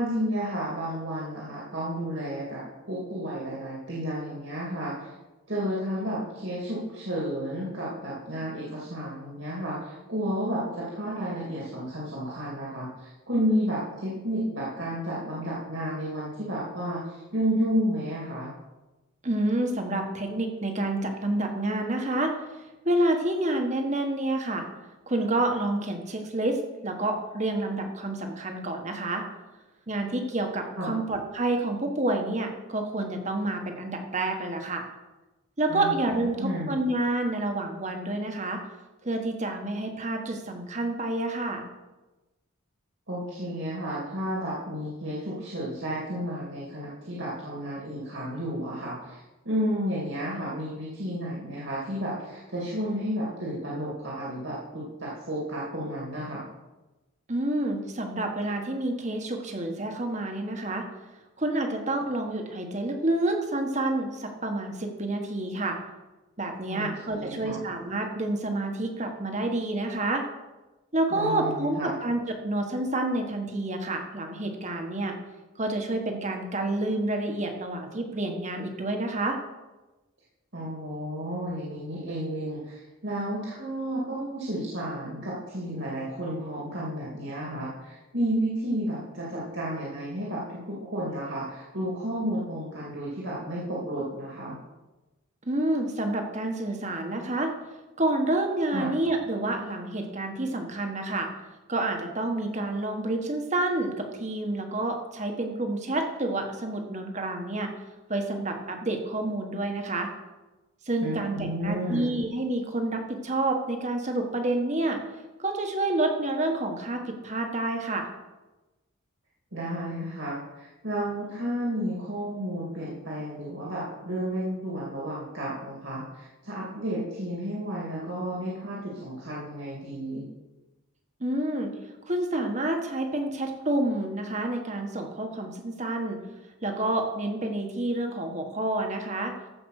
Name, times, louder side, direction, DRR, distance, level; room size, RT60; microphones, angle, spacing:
voice 1, 0.0-2.6 2.9-5.1 5.5-18.5 30.8-31.0 35.7-35.9 36.4-36.7 43.1-56.4 66.7-67.6 71.1-71.9 80.5-94.6 98.7-98.9 111.0-112.2 119.5-130.2, equal, 65° right, -6 dB, 2.6 m, -32 dB
voice 2, 19.2-24.6 25.1-29.2 29.9-34.8 35.6-38.6 39.0-41.6 57.3-60.8 61.4-65.8 66.4-70.2 70.9-75.1 75.6-79.4 95.4-97.5 98.0-101.3 101.7-107.7 108.1-110.1 110.9-115.0 115.4-118.1 131.2-131.7 132.1-136.2 136.6-139.3, right 2 dB, 35° right, 4 dB, 1.4 m, -28 dB
14.5 x 5.2 x 6.6 m, 1.1 s
head